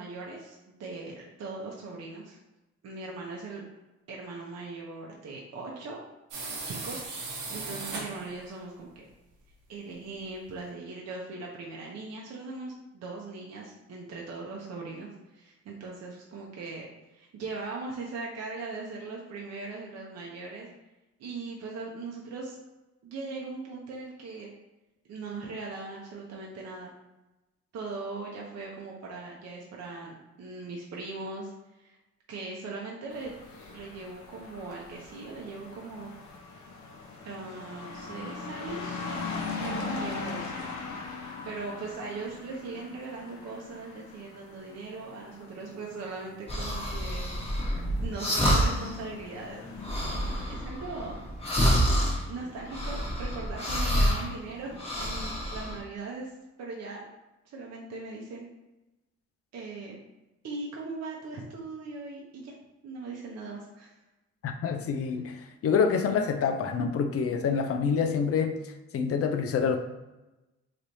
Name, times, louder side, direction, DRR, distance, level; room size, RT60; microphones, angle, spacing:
voice 1, 0.0-2.4 2.8-3.6 4.1-6.0 6.6-9.0 9.7-15.1 15.3-20.7 21.2-22.6 23.0-24.5 25.1-26.9 27.7-31.5 31.8-32.0 32.3-33.3 33.7-36.1 37.2-39.1 39.6-41.0 41.4-47.3 48.0-49.6 50.5-51.2 52.3-56.3 56.6-57.0 57.5-58.5 59.5-60.0 60.4-62.6 62.8-64.0, right 3 dB, 55° right, -2 dB, 0.7 m, -39 dB
sound 1, 6.3-8.5, right 3 dB, 85° right, 0.9 m, -37 dB
sound 2, 33.1-50.4, left 4 dB, 75° left, 0.8 m, -41 dB
sound 3, 46.5-49.0 49.3-49.4 49.7-54.3 54.7-55.8, equal, 20° left, 1.1 m, -28 dB
voice 2, 64.4-68.6 68.9-69.8, left 6 dB, 50° left, 7 dB, 0.5 m, -27 dB
3.1 x 3.1 x 2.6 m, 1.0 s
cardioid pair, 90°, 30 cm